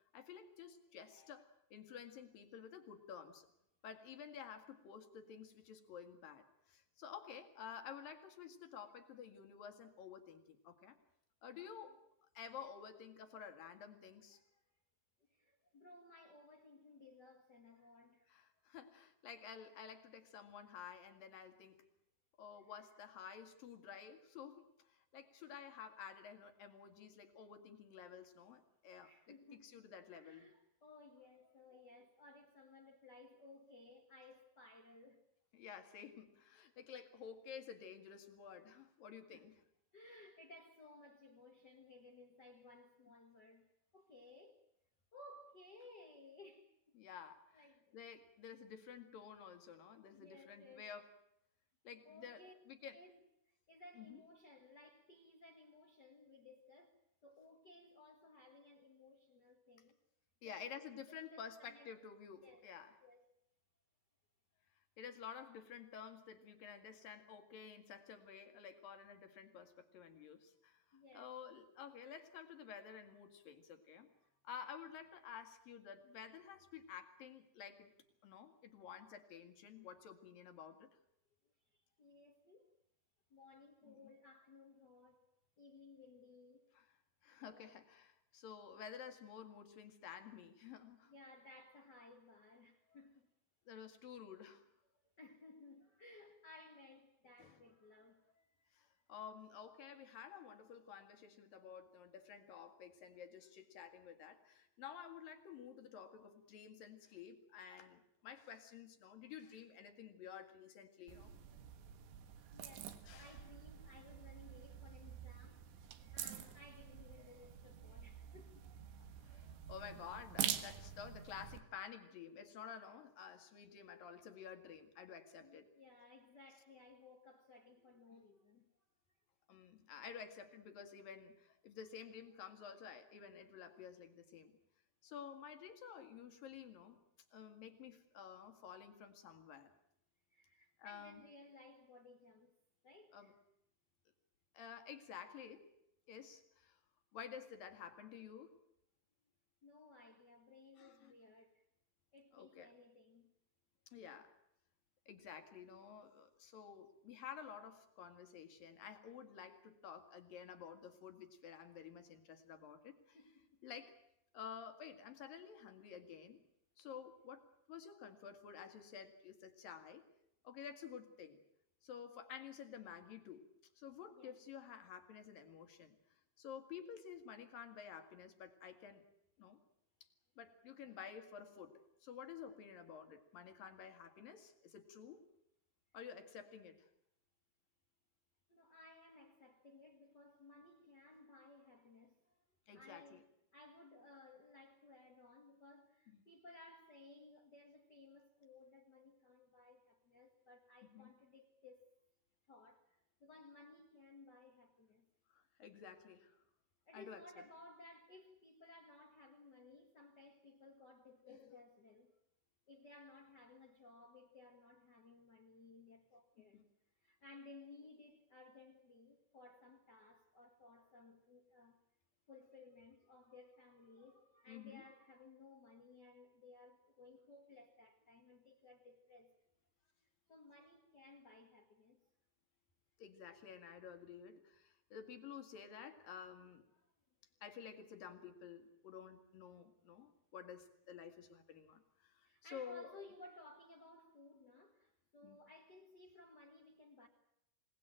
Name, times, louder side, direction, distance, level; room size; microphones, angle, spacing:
voice 1, 0.1-3.5 3.8-11.0 11.4-12.0 12.3-14.4 18.3-21.8 22.4-30.5 35.5-39.6 46.9-51.1 51.8-53.0 54.0-54.2 60.4-62.9 65.0-74.1 74.4-77.9 78.2-80.9 83.9-84.1 86.7-86.9 87.2-91.1 93.7-94.7 97.4-97.6 98.7-111.3 113.0-113.4 119.0-125.7 129.5-134.5 135.0-137.0 137.3-139.7 140.8-141.2 143.1-143.3 144.5-145.7 146.1-146.8 147.1-148.5 150.8-151.1 152.3-152.7 153.9-154.3 155.1-163.2 163.6-164.0 164.3-166.4 166.8-170.0 170.4-171.4 171.8-173.5 173.8-179.0 179.4-179.6 180.4-185.2 185.9-186.9 192.7-193.2 196.1-196.2 200.8-201.1 205.3-206.4 206.9-207.5 211.3-211.6 216.4-216.6 224.5-224.8 233.0-236.6 237.4-243.0 245.2-245.4, left 8 dB, 60° left, 3.4 m, -52 dB
voice 2, 11.6-12.0 14.3-14.6 15.3-18.3 22.6-22.7 29.0-35.2 39.3-39.5 39.9-43.7 43.9-44.6 45.1-46.7 47.5-48.0 50.1-51.0 52.0-52.5 52.9-53.2 53.7-60.0 60.4-60.7 61.1-61.9 62.4-62.7 63.0-63.2 70.9-71.3 81.7-82.7 83.3-85.2 85.6-86.7 87.4-87.8 91.0-93.3 95.2-98.4 101.7-101.8 112.0-112.1 112.5-118.7 125.4-128.7 140.3-142.5 142.8-143.4 149.6-151.6 152.1-153.3 163.1-163.6 174.1-174.4 180.8-181.0 188.5-192.4 192.7-193.2 193.5-201.9 202.5-205.1 206.9-212.1 212.7-216.6 217.0-221.8 222.3-229.3 230.3-232.0 236.7-236.9 242.2-247.1, left 3 dB, 45° left, 1.4 m, -60 dB
sound 1, 111.1-121.6, right 10 dB, 85° right, 3.7 m, -47 dB
26.5 x 18.5 x 9.0 m
omnidirectional pair, 4.8 m